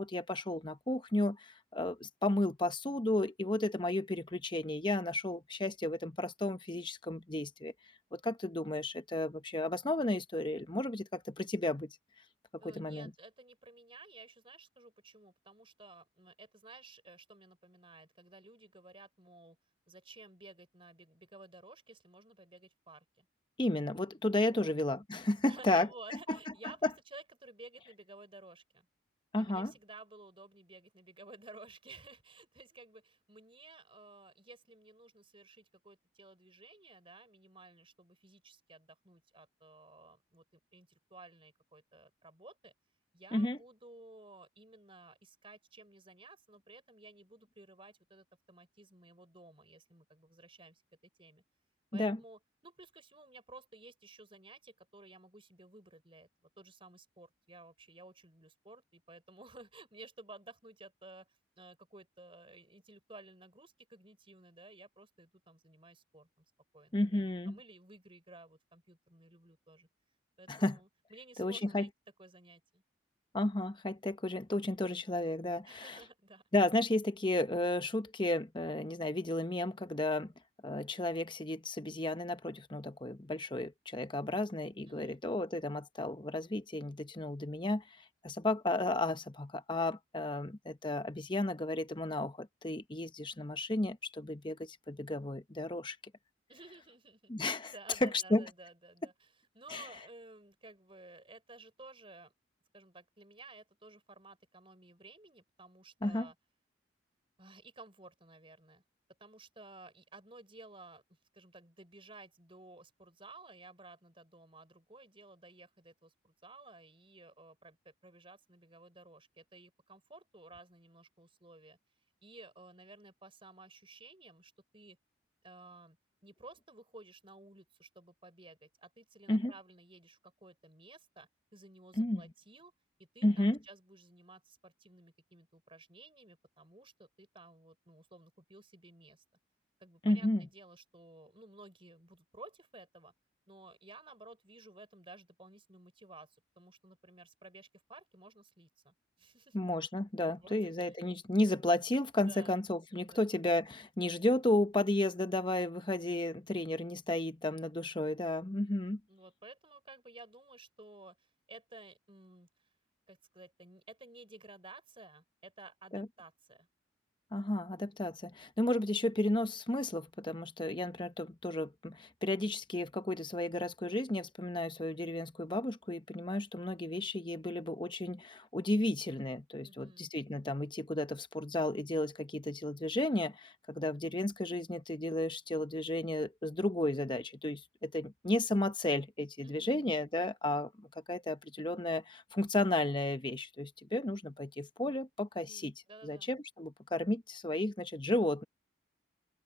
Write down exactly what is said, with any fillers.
Вот я пошел на кухню, э, с помыл посуду, и вот это мое переключение. Я нашел счастье в этом простом физическом действии. Вот как ты думаешь, это вообще обоснованная история или, может быть, это как-то про тебя быть в Э, какой-то нет, момент? это не про меня. Я еще, знаешь, скажу почему. Потому что м, это, знаешь, э, что мне напоминает? Когда люди говорят, мол, зачем бегать на бег- беговой дорожке, если можно побегать в парке. Именно, вот туда я тоже вела. Так. Вот. Я просто человек, который бегает на беговой дорожке. И мне Ага. всегда было удобнее бегать на беговой дорожке. То есть, как бы, мне, э, если мне нужно совершить какое-то телодвижение, да, минимальное, чтобы физически отдохнуть от э, вот и- интеллектуальной какой-то работы, я Мгм. буду именно искать, чем мне заняться, но при этом я не буду прерывать вот этот автоматизм моего дома, если мы как бы возвращаемся к этой теме. Да. Поэтому, ну, плюс ко всему, у меня просто есть еще занятия, которые я могу себе выбрать для этого. Тот же самый спорт. Я вообще, я очень люблю спорт, и поэтому мне, чтобы отдохнуть от э, э, какой-то интеллектуальной нагрузки когнитивной, да, я просто иду там, занимаюсь спортом спокойно. Там Мгм. или в игры играю, вот в компьютерные люблю тоже. Поэтому мне Ты очень несложно хай найти такое занятие. Ага, хай-тек уже ты очень тоже человек, да. Да. Да, знаешь, есть такие, э, шутки, э, не знаю, видела мем, когда, э, человек сидит с обезьяной напротив, ну, такой большой, человекообразный, и Мгм. говорит: "О, ты там отстал в развитии, не дотянул до меня". А собака, а а, собака, а, э, эта обезьяна говорит ему на ухо: "Ты ездишь на машине, чтобы бегать по беговой дорожке". Да, да, Так да, что да, да, да, да. Но, эм, как бы, это же тоже, скажем так, для меня это тоже формат экономии времени, потому Ага, что а, и комфорта, наверное. Потому что и одно дело, скажем так, добежать до спортзала и обратно до дома, а другое дело доехать до этого спортзала и э, про- пе- пробежаться на беговой дорожке. Это и по комфорту разные немножко условия, и, э, наверное, по самоощущениям, что ты а, не просто выходишь на улицу, чтобы побегать, а ты мгм, целенаправленно едешь в какое-то место, ты за него м, заплатил, и ты там мгм. сейчас будешь заниматься спортивными какими-то упражнениями, потому что ты там вот, ну, условно, купил себе место. Как бы понятное Мгм. дело, что, ну, многие будут против этого, но я, наоборот, вижу в этом даже дополнительную мотивацию, потому что, например, с пробежки в парке можно слиться. Можно, да. Вот. Ты за это не не заплатил, в конце Да, концов. Никто да. тебя не ждет у подъезда: "Давай, выходи". Тренер не стоит там над душой, да. Мгм. Вот, поэтому, как бы, я думаю, что это, м, как сказать-то, н- это не деградация, это Так. адаптация. Ага, адаптация. Ну, может быть, еще перенос смыслов, потому что я, например, то тоже, м, периодически в какой-то своей городской жизни я вспоминаю свою деревенскую бабушку и понимаю, что многие вещи ей были бы очень удивительны. То есть вот Мгм. действительно там идти куда-то в спортзал и делать какие-то телодвижения, когда в деревенской жизни ты делаешь телодвижения с другой задачей. То есть это не самоцель эти Мгм. движения, да, а какая-то определенная функциональная вещь. То есть тебе нужно пойти в поле Мгм. покосить. Да-да-да. Зачем? Чтобы покормить своих, значит, животных.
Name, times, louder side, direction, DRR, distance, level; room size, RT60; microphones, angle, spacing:
voice 1, 0.0-7.7 8.1-12.0 12.6-13.1 23.6-25.9 26.3-26.4 26.8-26.9 29.3-29.7 43.3-43.6 51.9-52.2 66.9-67.6 70.5-70.8 71.4-71.9 73.3-76.0 76.5-80.3 80.6-87.8 88.2-96.0 97.3-97.7 98.0-98.4 99.7-99.9 106.0-106.3 129.3-129.5 132.0-132.2 133.2-133.6 140.0-140.4 149.5-159.0 165.9-166.1 167.3-195.7 196.0-198.4, left 1 dB, 25° left, 1.0 m, -33 dB
voice 2, 12.6-19.6 19.9-23.3 24.4-24.7 25.4-28.9 29.4-42.7 43.1-50.8 51.2-51.4 51.9-66.4 66.7-69.9 70.4-71.9 72.2-72.8 75.6-76.4 84.9-85.2 96.5-97.3 97.7-99.3 99.5-102.3 102.7-106.3 107.4-108.8 109.2-111.0 111.3-121.8 122.2-125.0 125.4-126.0 126.2-132.7 133.0-139.2 139.8-143.1 143.5-149.6 150.3-151.0 152.2-152.6 153.0-153.3 159.1-162.5 163.1-166.7 179.6-180.1 189.4-189.8 195.4-196.3, right 2 dB, 30° right, 6.1 m, -55 dB
open air
head